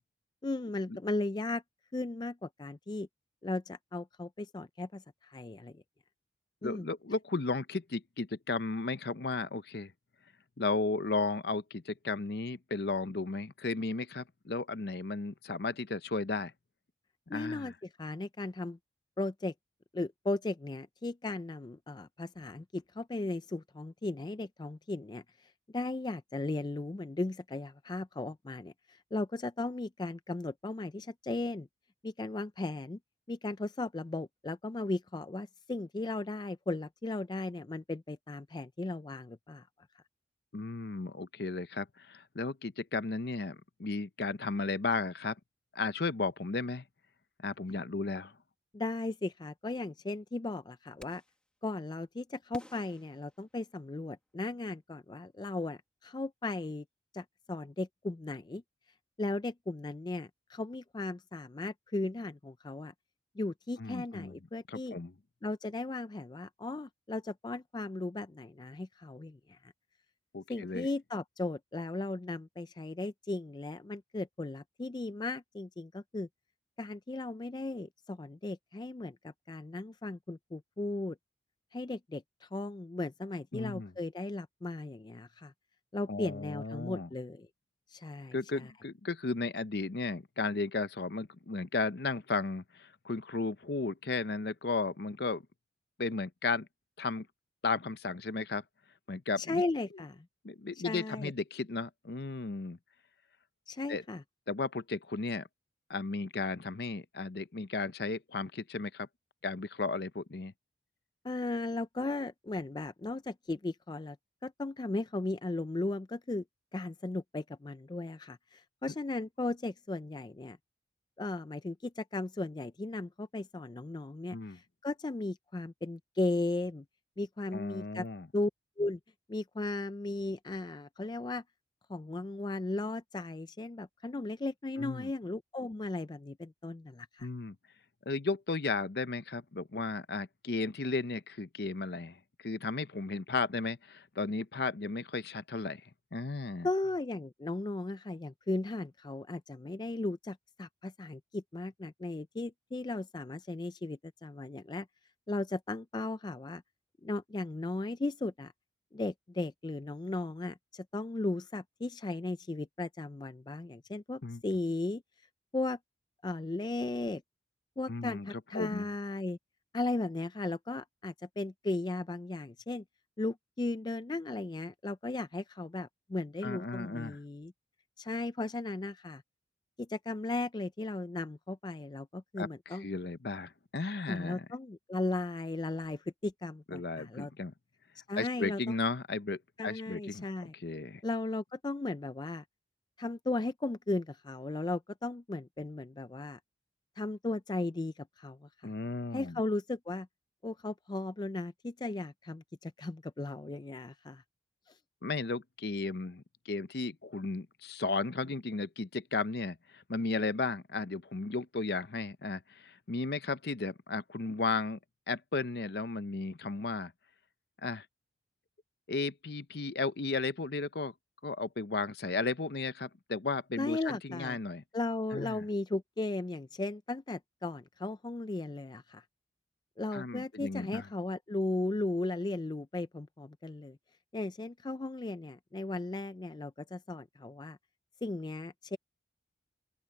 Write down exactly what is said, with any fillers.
อืมมันกมันเลยยากขึ้นมากกว่าการที่เราจะเอาเขาไปสอนแค่ภาษาไทยอะไรอย่างเงี้ยอืแล้วมแล้วแล้วคุณลองคิดกิกิจกรรมไหมครับว่าโอเคเราลองเอากิจกรรมนี้ไปลองดูไหมเคยมีไหมครับแล้วอันไหนมันสามารถที่จะช่วยได้อาแน่นอนสิคะในการทำพรอเจกต์หรือพรอเจกต์เนี้ยที่การนำเอ่อภาษาอังกฤษเข้าไปในสู่ท้องถิ่นให้เด็กท้องถิ่นเนี่ยได้อยากจะเรียนรู้เหมือนดึงศักยภาพเขาออกมาเนี่ยเราก็จะต้องมีการกำหนดเป้าหมายที่ชัดเจนมีการวางแผนมีการทดสอบระบบแล้วก็มาวิเคราะห์ว่าสิ่งที่เราได้ผลลัพธ์ที่เราได้เนี่ยมันเป็นไปตามแผนที่เราวางหรือเปล่าอะค่ะ อืมโอเคเลยครับแล้วกิจกรรมนั้นเนี่ยมีการทำอะไรบ้างอะครับอ่าช่วยบอกผมได้ไหมอ่าผมอยากรู้แล้วได้สิคะก็อย่างเช่นที่บอกล่ะค่ะว่าก่อนเราที่จะเข้าไปเนี่ยเราต้องไปสำรวจหน้างานก่อนว่าเราอะเข้าไปจะสอนเด็กกลุ่มไหนแล้วเด็กกลุ่มนั้นเนี่ยเขามีความสามารถพื้นฐานของเขาอะอยู่ที่อืแค่ไหนมเพื่อที่ๆครับผมเราจะได้วางแผนว่าอ้อเราจะป้อนความรู้แบบไหนนะให้เขาอย่างเงี้ยโอเคเลยสิ่งที่ตอบโจทย์แล้วเรานำไปใช้ได้จริงและมันเกิดผลลัพธ์ที่ดีมากจริงๆก็คือ การที่เราไม่ได้สอนเด็กให้เหมือนกับการนั่งฟังคุณครูพูดให้เด็กๆท่องเหมือนสมัยที่อืเรามเคยได้รับมาอย่างเงี้ยค่ะเราอ๋เปลี่ยนแนวทั้งอ หมดเลยใก็ก็ช่ก็ๆก็คือในอดีตเนี่ยการเรียนการสอนมันกเหมือนการนั่งฟังคุณครูพูดแค่นั้นแล้วก็มันก็เป็นเหมือนการทำตามคำสั่งใช่ไหมครับเหมือนกับใช่ไม่เลยค่ะไม่ไม่ไม่ใช่ได้ทำให้เด็กคิดเนาะอืมแต่ใช่ค่ะ แต่ว่าพรอเจกต์คุณเนี่ยอ่ามีการทำให้อ่าเด็กมีการใช้ความคิดใช่ไหมครับการวิเคราะห์อะไรพวกนี้อาแล้วก็เหมือนแบบนอกจากคิดวิเคราะห์แล้วก็ต้องทำให้เขามีอารมณ์ร่วมก็คือการสนุกไปกับมันด้วยอะค่ะเพราะฉะนั้นพรอเจกต์ส่วนใหญ่เนี่ยเอ่อหมายถึงกิจกรรมส่วนใหญ่ที่นำเข้าไปสอนน้องๆเนี่ยอืมก็จะมีความเป็นเกมมีความอ๋มีการอ์ตูนมีความมีอ่าเขาเรียกว่าของรางวัลล่อใจเช่นแบบขนมเล็กๆน้อยอืม ๆอย่างลูกอมอะไรแบบนี้เป็นต้นน่ะล่ะค่ะ อืมเออยกตัวอย่างได้ไหมครับแบบว่าอ่าเกมที่เล่นเนี่ยคือเกมอะไรคือทำให้ผมเห็นภาพได้ไหมตอนนี้ภาพยังไม่ค่อยชัดเท่าไรอาก็อย่างน้องๆอะค่ะอย่างพื้นฐานเขาอาจจะไม่ได้รู้จักศัพท์ภาษาอังกฤษมากนักในที่ที่เราสามารถใช้ในชีวิตประจำวันอย่างแรกเราจะตั้งเป้าค่ะว่าเนาะอย่างน้อยที่สุดอะเด็กๆหรือน้องๆอะจะต้องรู้ศัพท์ที่ใช้ในชีวิตประจำวันบ้างอย่างเช่นพวกอืสีมพวกเอ่อเลขพวกอืมการทักทครับผมายอะไรแบบเนี้ยค่ะแล้วก็อาจจะเป็นกริยาบางอย่างเช่น ลุกยืนเดินนั่งอะไรเงี้ยเราก็อยากให้เขาแบบเหมือนได้รู้ตรงอานี้ๆๆใช่เพราะฉะนั้นน่ะค่ะกิจกรรมแรกเลยที่เรานำเข้าไปเราก็คือครับเหมือนต้องคืออะไรบ้างอาเหมือนเราต้องละลายละลายพฤติกรรมก่อนละลายค่ะเราพฤติกรรม ใช่ Ice เราต้อ breaking งเนาะ Ice break ใ Ice breaking ช่โอเคๆเราเราก็ต้องเหมือนแบบว่าทำตัวให้กลมกลืนกับเขาแล้วเราก็ต้องเหมือนเป็นเหมือนแบบว่าทำตัวใจดีกับเขาอะค่ะอืให้ม เขารู้สึกว่าโอ้เขาพร้อมแล้วนะที่จะอยากทำกิจกรรมกับเราอย่างเงี้ยค่ะ ไม่แล้วเกมเกมที่คุณสอนเขาจริงๆเนี่ยกิจกรรมเนี่ยมันมีอะไรบ้างอาเดี๋ยวผมยกตัวอย่างให้อามีไหมครับที่แบบอ่าคุณวางแอปเปิลเนี่ยแล้วมันมีคำว่าอา เอ พี พี แอล อี อะไรพวกนี้แล้วก็ก็เอาไปวางใส่อะไรพวกนี้อะครับแต่ว่าเป็นเวไม่อร์ชันที่หรอกค่ะง่ายหน่อยเราเราอามีทุกเกมอย่างเช่นตั้งแต่ก่อนเข้าห้องเรียนเลยอะค่ะเราอามันเป็นเพื่อที่ยังไงบ้างจะให้เขาอะรู้รู้และเรียนรู้ไปพร้อมๆกันเลยอย่างเช่นเข้าห้องเรียนเนี่ยในวันแรกเนี่ยเราก็จะสอนเขาว่าสิ่งเนี้ยเช่น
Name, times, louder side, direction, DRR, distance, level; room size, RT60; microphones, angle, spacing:
voice 1, 0.4-1.6 1.9-3.1 3.4-5.8 6.6-6.9 17.3-18.8 19.2-19.5 19.9-31.7 32.0-33.0 33.3-39.7 48.7-51.2 51.6-56.8 57.1-58.6 59.2-62.9 63.4-65.0 65.4-69.7 70.5-76.3 76.8-81.2 81.7-85.5 85.9-87.5 87.9-88.7 99.4-100.3 100.7-101.3 103.7-104.2 111.2-114.2 114.4-116.4 116.7-120.6 121.2-126.8 127.2-128.1 128.3-128.5 128.8-129.0 129.3-131.4 131.9-137.3 146.6-154.9 155.3-156.6 157.0-158.5 158.9-165.0 165.5-165.8 166.2-167.2 167.8-169.4 169.7-172.8 173.2-177.5 178.0-179.2 179.8-182.9 184.1-187.3 188.1-188.8 189.6-190.5 191.0-192.4 193.0-196.4 197.0-198.7 199.1-200.1 200.4-204.2 223.6-224.4 224.7-229.0 229.8-233.8 234.1-237.6 238.0-238.8, left 2 dB, 25° left, 0.3 m, -36 dB
voice 2, 6.6-9.9 10.6-16.5 17.3-17.7 40.5-45.4 45.7-46.8 47.4-48.3 63.8-64.4 64.7-65.1 70.3-70.9 83.5-83.9 86.1-87.1 88.3-95.4 96.0-96.7 97.0-97.3 97.6-98.6 99.1-99.6 100.4-102.8 103.9-104.0 104.5-105.4 105.9-109.1 109.4-110.5 124.3-124.6 127.5-128.3 134.8-135.1 137.2-137.6 138.1-146.7 164.2-164.4 167.9-168.3 168.5-168.9 176.4-177.2 182.4-184.5 186.7-187.5 188.1-191.0 198.6-199.4 205.0-214.8 215.1-216.9 217.6-217.9 218.9-220.9 221.2-224.6 225.1-225.4 229.9-230.9, left 3 dB, 55° left, 0.7 m, -34 dB
sound 1, 51.0-51.5 52.5-54.0, equal, 5° left, 1.6 m, -51 dB
open air
head